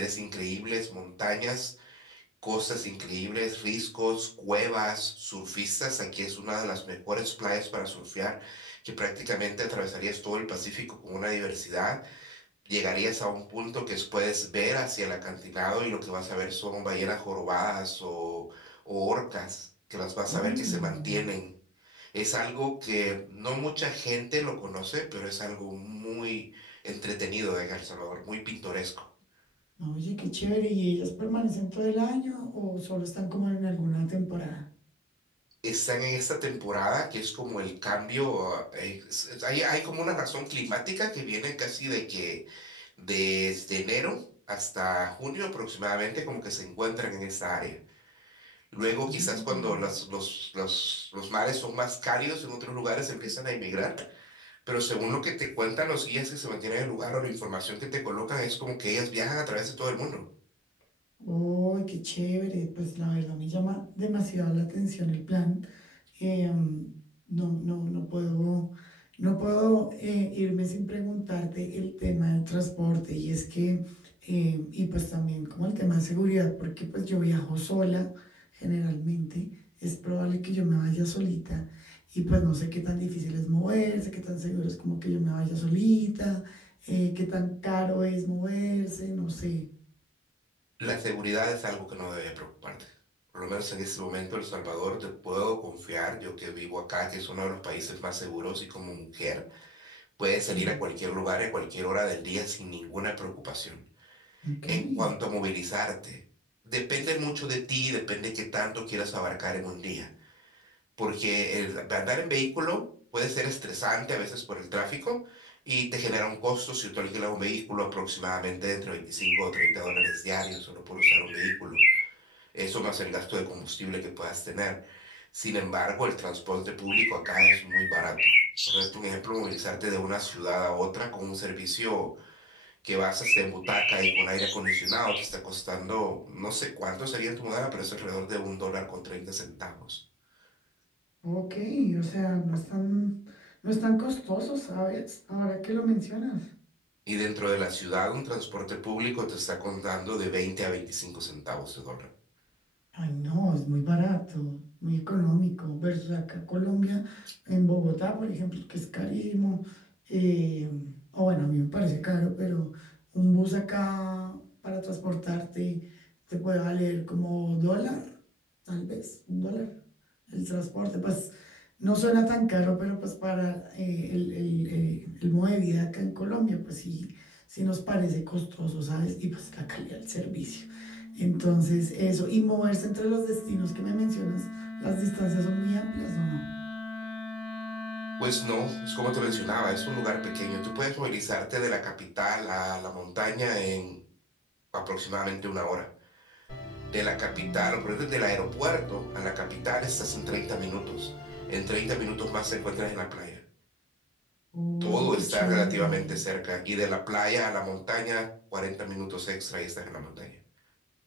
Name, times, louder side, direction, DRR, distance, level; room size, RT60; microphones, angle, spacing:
voice 1, 0.0-12.4 12.7-21.5 21.8-29.0 35.6-47.8 48.1-60.2 90.8-92.9 93.3-106.2 106.7-110.6 111.0-112.8 113.1-128.3 128.7-140.0 147.1-152.1 188.2-194.0 194.7-195.9 196.2-196.4 196.9-203.4 204.8-208.3 208.5-210.4, right 1 dB, 20° right, 0 dB, 0.7 m, -32 dB
voice 2, 20.3-21.2 29.8-34.6 49.1-49.8 61.2-66.9 67.3-79.5 79.8-89.7 100.5-100.8 104.4-105.1 141.2-146.5 152.9-168.1 168.7-169.7 170.3-186.4 197.3-197.7 204.5-206.2, right 1 dB, 80° left, -2 dB, 1.1 m, -29 dB
sound 1, 119.2-120.6 121.0-122.0 126.9-128.9 129.3-129.6 133.0-135.4, left 1 dB, ahead, 0.3 m, -25 dB
Wind instrument woodwind instrument, 179.4-190.9, left 3 dB, 60° left, 0.7 m, -39 dB
Musical instrument, 196.5-202.9, equal, 20° left, 0.8 m, -40 dB
2.5 x 2.1 x 2.7 m, 0.43 s
head